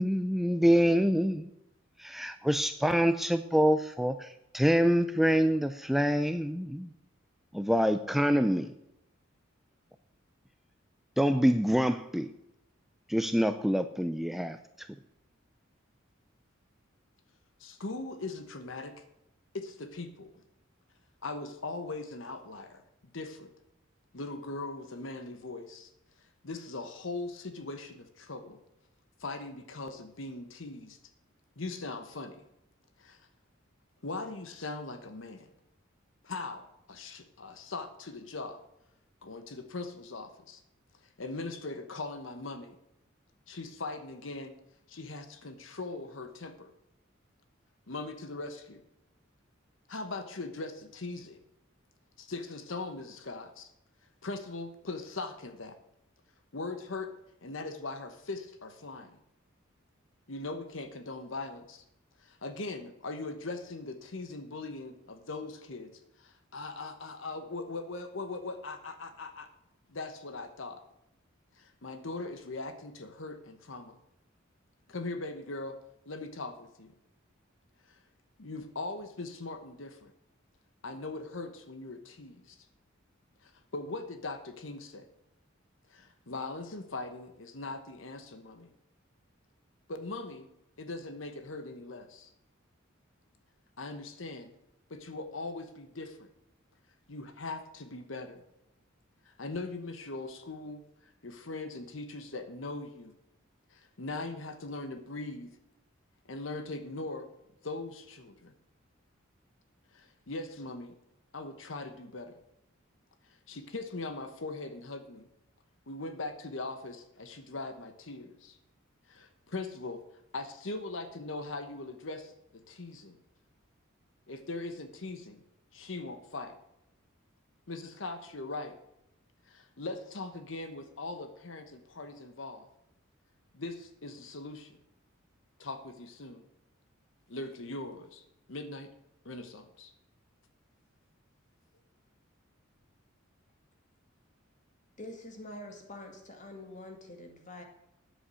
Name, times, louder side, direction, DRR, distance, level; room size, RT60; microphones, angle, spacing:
voice 1, 0.0-1.5 2.0-6.9 7.5-8.7 11.2-12.3 13.1-14.6, equal, ahead, 9 dB, 0.4 m, -26 dB
voice 2, 17.6-18.9 19.5-20.3 21.2-22.8 23.1-23.5 24.1-25.9 26.4-28.6 29.2-31.0 31.6-32.4 33.0-33.2 34.0-35.5 36.2-38.6 39.2-40.6 41.2-42.8 43.5-44.6 44.9-46.7 47.9-48.8 49.9-51.4 52.2-53.7 54.2-55.8 56.5-57.1 57.4-59.2 60.3-61.8 62.2-69.5 69.9-70.8 71.6-74.0 74.9-75.8 76.1-76.9 77.9-78.0 78.4-80.1 80.8-82.7 83.4-85.0 85.9-88.7 89.9-90.5 90.8-92.3 93.8-94.5 94.9-96.3 97.1-98.4 99.2-100.8 101.2-103.1 103.7-105.5 106.2-107.3 107.6-108.5 109.9-110.9 111.3-112.4 113.3-115.3 115.9-118.6 119.1-120.0 120.3-123.2 124.3-125.4 125.7-126.6 127.7-128.8 129.5-132.7 133.5-134.8 135.6-136.4 137.3-138.2 138.5-138.9 139.2-139.9, left 3 dB, 65° left, 9 dB, 1.1 m, -40 dB
voice 3, 145.0-147.6, left 1 dB, 40° left, 4 dB, 2.1 m, -45 dB
10.0 x 8.0 x 6.3 m, 0.84 s
head